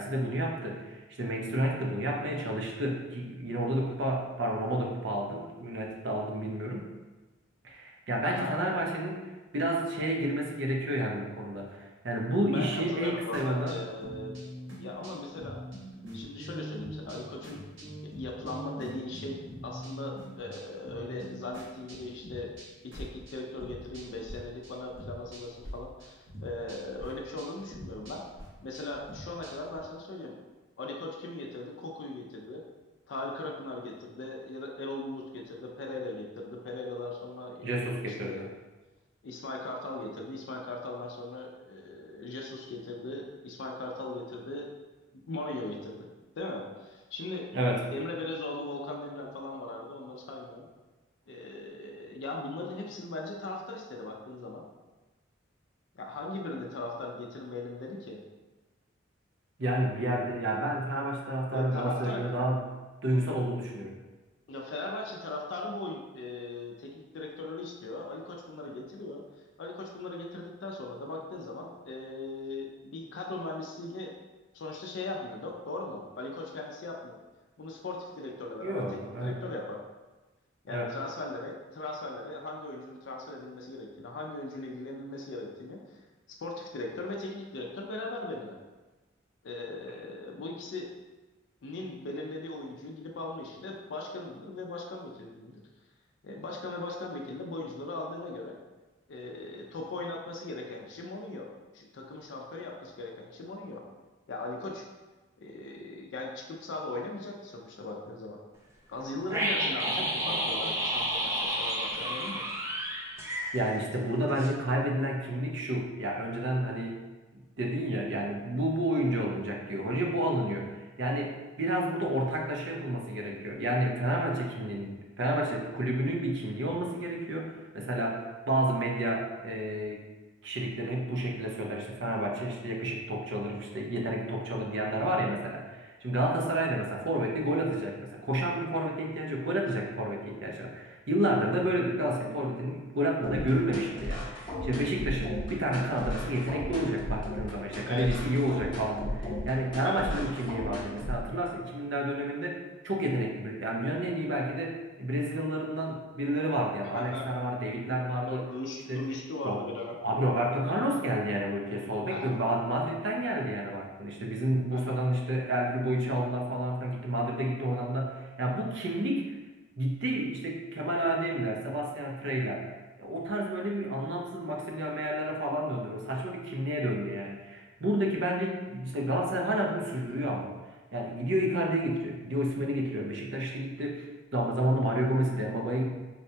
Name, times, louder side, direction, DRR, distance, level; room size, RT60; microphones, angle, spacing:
voice 1, 0.0-6.9 7.6-9.2 9.5-13.7 37.6-38.5 47.5-47.8 59.6-62.6 63.0-63.9 78.6-79.4 80.7-80.9 113.5-117.0 117.6-120.7 121.0-121.3 121.6-130.0 130.4-158.5 158.9-159.1 159.4-159.6 160.0-169.3 169.8-172.6 173.0-180.5 180.9-185.8, right 1 dB, 65° right, 0 dB, 0.6 m, -30 dB
voice 2, 8.2-8.6 12.5-14.4 14.8-15.6 16.1-17.7 18.0-22.5 22.8-28.2 28.6-30.4 30.8-32.6 33.1-38.4 39.2-44.7 45.1-46.1 46.4-47.5 47.9-50.7 51.3-54.6 56.0-58.2 61.5-62.2 64.5-69.2 69.6-74.1 74.5-77.2 77.6-79.8 80.6-86.0 86.3-88.6 89.4-90.9 91.6-95.6 96.2-98.6 99.1-101.5 101.7-103.8 104.3-104.8 105.4-108.4 108.9-112.4 147.9-148.2 149.8-150.1 156.8-157.3 158.2-160.0 162.1-162.2 164.7-165.0, left 2 dB, 65° left, 0 dB, 0.4 m, -39 dB
sound 1, 13.3-24.4 24.6-25.7 26.0-29.8, equal, 90° right, 1.1 m, -44 dB
sound 2, 109.3-114.1 114.4-114.5, equal, 15° right, 0.4 m, -31 dB
sound 3, 143.2-151.2, left 1 dB, 25° left, 0.8 m, -35 dB
4.1 x 2.2 x 2.7 m, 1.2 s
head